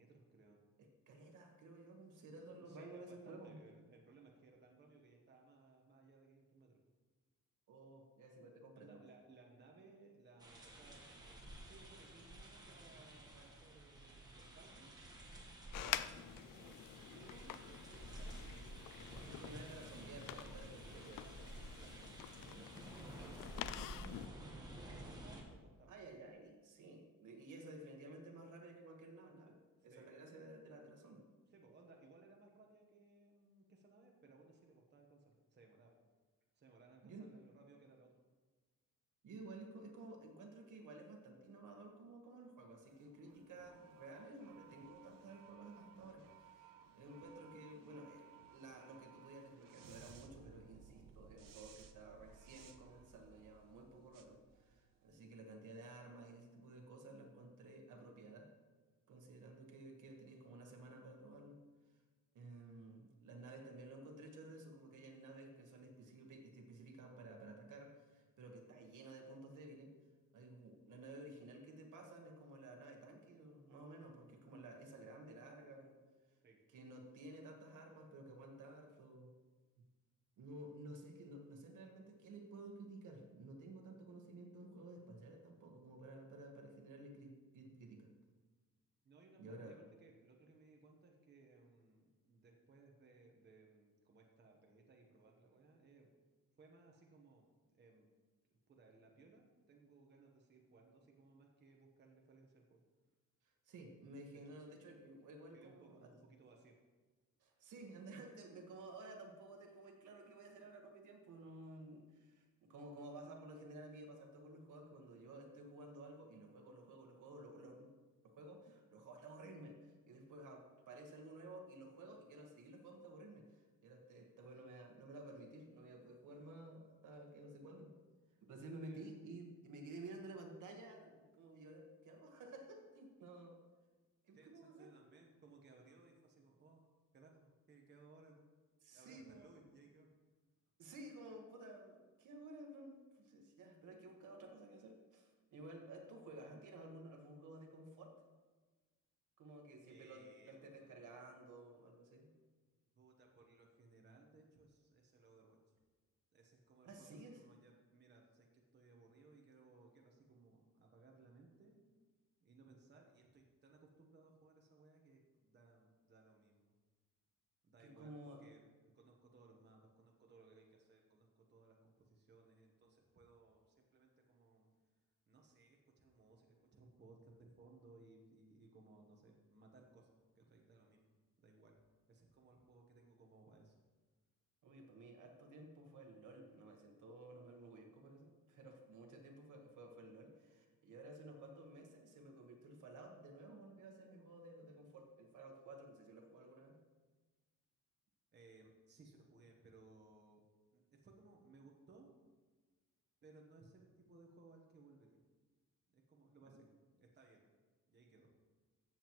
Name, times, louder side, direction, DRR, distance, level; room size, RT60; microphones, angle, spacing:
voice 1, 0.0-0.6 2.5-6.8 8.8-14.9 16.1-16.8 17.0-18.5 20.9-22.3 23.2-24.4 24.8-25.9 29.9-30.1 31.5-35.9 36.5-38.2 76.4-76.6 89.0-96.1 96.6-97.5 97.7-98.1 98.7-102.8 104.3-104.4 104.7-104.8 105.5-106.8 128.8-129.1 134.3-136.8 137.1-138.5 138.9-140.1 149.9-151.1 153.0-155.6 156.3-161.8 162.4-166.7 167.6-174.7 175.3-181.1 181.4-181.8 182.1-183.8 198.3-200.4 200.7-202.1 203.2-205.2 205.9-207.4 207.9-208.3, right 3 dB, 30° right, 1 dB, 1.1 m, -64 dB
voice 2, 0.8-3.6 7.7-9.0 15.8-16.1 19.2-21.3 22.4-22.7 25.9-31.2 37.0-37.3 39.2-58.5 59.1-61.6 61.9-62.0 62.3-69.9 70.3-76.0 76.7-79.3 80.4-88.1 89.4-89.8 103.7-106.1 107.4-117.9 118.2-127.9 128.4-133.6 134.2-135.0 138.8-139.6 140.8-148.1 149.4-152.3 156.8-157.4 168.0-168.4 184.6-196.8 206.5-206.6, right 2 dB, 65° right, 3 dB, 1.5 m, -54 dB
sound 1, 10.4-25.4, right 1 dB, 10° right, 1.4 m, -52 dB
sound 2, 15.7-24.3, left 13 dB, 85° left, 0.5 m, -48 dB
sound 3, 42.8-55.2, right 7 dB, 85° right, 0.8 m, -62 dB
15.0 x 7.3 x 3.1 m, 1.3 s
cardioid pair, 165°, 32 cm